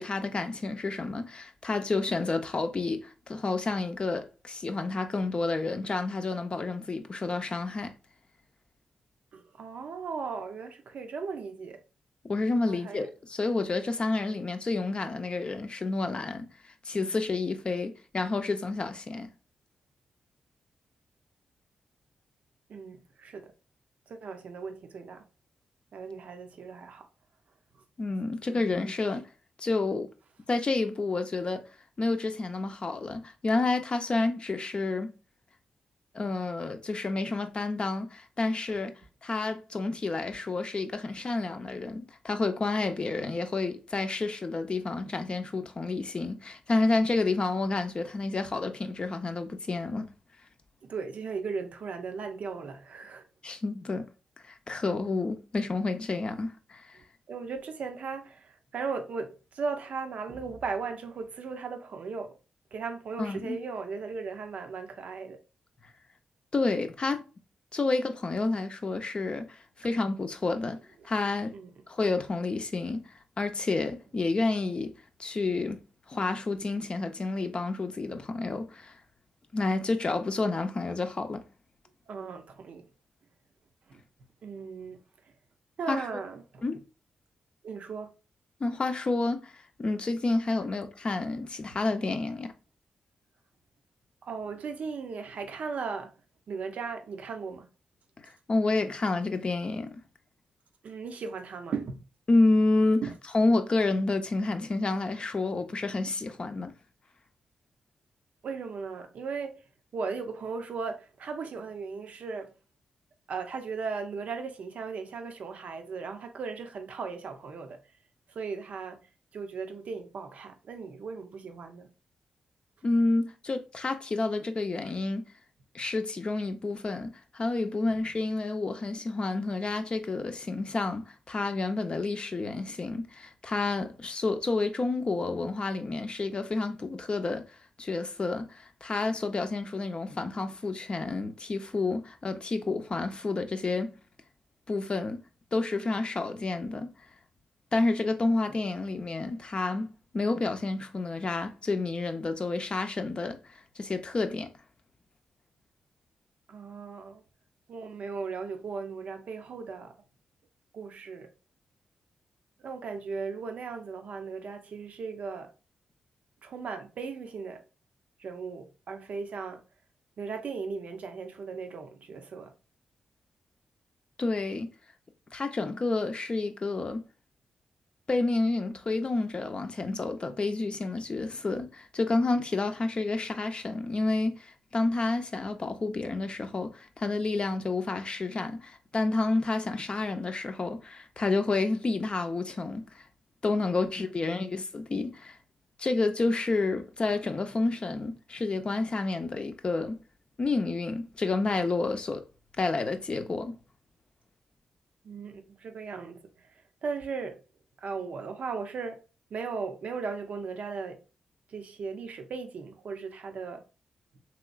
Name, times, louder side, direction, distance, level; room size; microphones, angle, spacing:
voice 1, 0.0-7.9 12.3-16.5 16.9-19.3 28.0-29.3 29.6-30.1 30.5-31.6 32.0-35.1 36.1-38.9 39.2-50.1 53.4-54.1 54.5-57.0 63.2-63.6 66.5-67.3 67.7-70.8 71.0-71.5 71.9-74.9 75.2-75.8 76.1-79.0 79.5-81.4 85.9-86.1 86.6-86.8 88.6-92.5 98.2-100.0 102.3-103.0 103.3-106.7 122.8-125.2 125.7-143.9 144.7-145.2 145.5-146.9 147.7-154.5 174.2-174.7 175.3-177.0 178.1-193.0 193.4-195.4 195.8-200.0 200.4-202.2 202.6-203.6, left 3 dB, 40° left, 0.5 m, -29 dB
voice 2, 9.3-11.8 12.7-13.1 22.7-23.5 24.1-25.3 25.9-27.1 27.7-27.8 28.5-28.7 50.8-53.2 57.3-62.4 62.7-65.4 71.5-71.7 82.1-82.9 83.9-84.0 84.4-85.0 85.8-86.6 87.6-88.1 94.2-96.1 96.5-97.7 100.8-102.1 103.0-103.1 108.4-109.6 109.9-112.5 113.3-117.8 118.3-119.0 119.3-121.9 156.5-157.2 157.7-159.9 160.7-161.3 162.6-165.5 166.4-167.6 168.2-169.6 170.2-172.5 193.7-193.8 194.2-194.4 205.0-207.4 207.8-209.0 209.3-211.0 211.5-213.6, right 5 dB, 70° right, 0.5 m, -37 dB
3.0 x 3.0 x 2.4 m
supercardioid pair, 45°, 3 cm